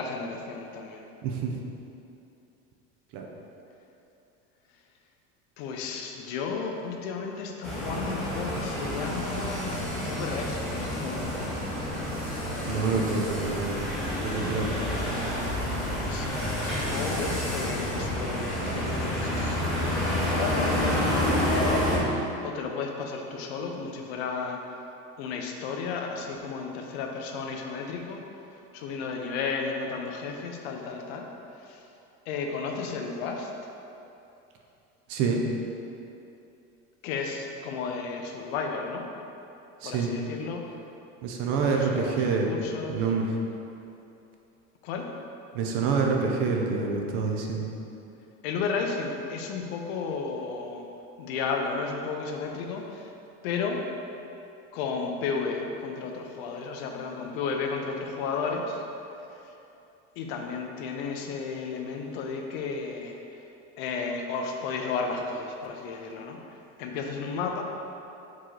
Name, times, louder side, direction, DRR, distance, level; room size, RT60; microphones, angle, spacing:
voice 1, 0.0-1.1 5.6-9.8 10.1-11.5 16.0-16.3 16.6-24.8 25.2-28.2 28.5-31.3 31.6-31.9 32.3-33.5 37.0-39.1 39.8-40.7 41.6-43.0 44.8-45.1 48.4-50.9 51.2-53.1 53.4-53.8 54.7-58.8 59.3-59.5 60.2-63.4 63.8-67.6, left 5 dB, 70° left, 2 dB, 0.6 m, -33 dB
voice 2, 1.2-1.5 3.1-3.3 12.6-13.7 14.2-14.8 35.1-35.5 39.8-40.1 41.2-42.5 42.9-43.3 45.5-47.7, right 5 dB, 40° right, 1 dB, 0.4 m, -27 dB
sound 1, 7.6-22.0, left 1 dB, ahead, 0.7 m, -29 dB
4.7 x 2.9 x 3.8 m, 2.8 s
cardioid pair, 170°, 32 cm